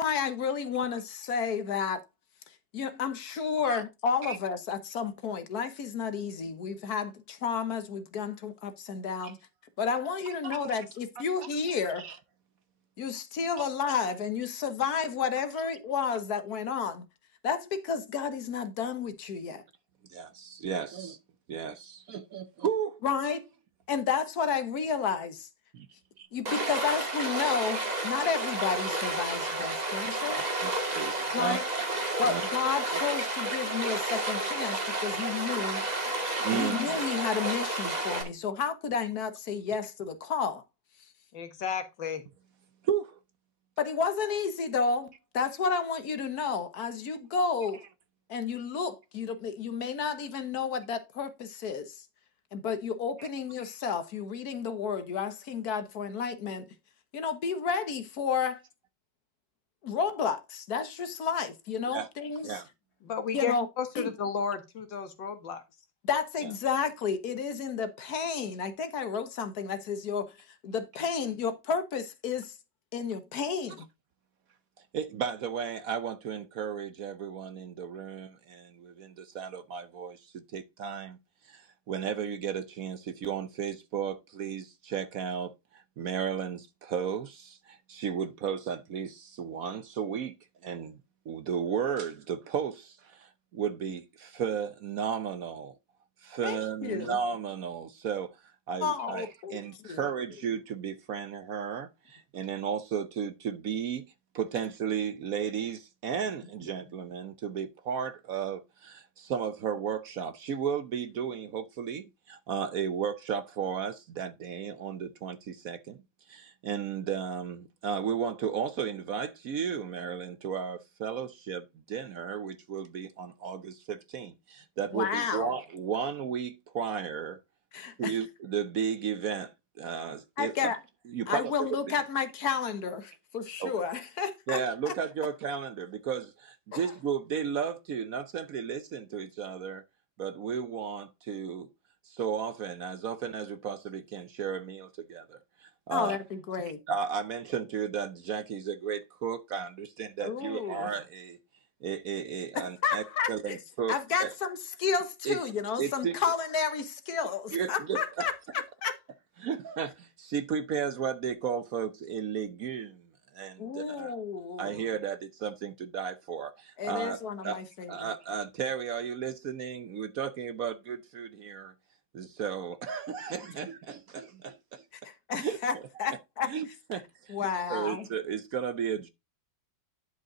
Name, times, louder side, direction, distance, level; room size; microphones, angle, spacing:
voice 1, 0.0-2.0 2.7-9.4 9.8-12.0 13.0-17.1 17.4-19.6 23.0-23.4 23.9-25.5 26.3-30.4 31.3-31.6 32.2-35.8 36.5-40.6 43.8-47.8 48.3-52.0 52.5-56.6 57.1-58.6 59.8-62.6 63.3-63.7 63.9-64.1 66.0-70.3 70.6-72.5 72.9-73.8 96.4-97.2 98.8-99.6 99.8-100.0 124.9-125.6 127.7-128.1 130.4-130.8 131.3-134.6 134.9-135.0 136.7-136.8 145.9-146.8 150.2-150.9 152.5-153.6 153.9-159.0 163.6-164.7 166.8-168.1 175.0-176.5 177.3-178.1, left 6 dB, 60° left, 1.5 m, -31 dB
voice 2, 20.1-21.2 21.5-23.0 25.7-25.9 26.2-26.3 27.8-27.9 30.3-31.6 32.2-32.4 32.9-33.0 36.4-37.0 42.8-43.2 53.2-53.3 61.9-62.1 62.4-62.7 66.4-66.5 74.9-81.2 81.4-90.3 90.6-91.0 91.3-95.8 96.2-98.3 98.7-104.1 104.3-116.0 116.3-127.4 128.0-129.5 129.8-130.7 131.1-131.8 133.6-133.7 134.5-139.8 140.2-141.7 142.1-146.2 146.9-151.4 151.8-153.0 153.3-154.3 155.2-155.4 155.8-156.2 157.5-158.3 159.4-163.1 163.3-164.1 164.6-167.6 167.9-171.7 172.1-175.1 175.4-175.8 176.5-177.4 177.7-179.1, right 7 dB, 60° right, 1.0 m, -34 dB
Stream, 26.5-38.2, right 2 dB, 25° right, 1.8 m, -31 dB
voice 3, 41.3-42.2 63.0-65.6, left 6 dB, 90° left, 2.1 m, -33 dB
11.0 x 5.2 x 3.7 m
omnidirectional pair, 2.0 m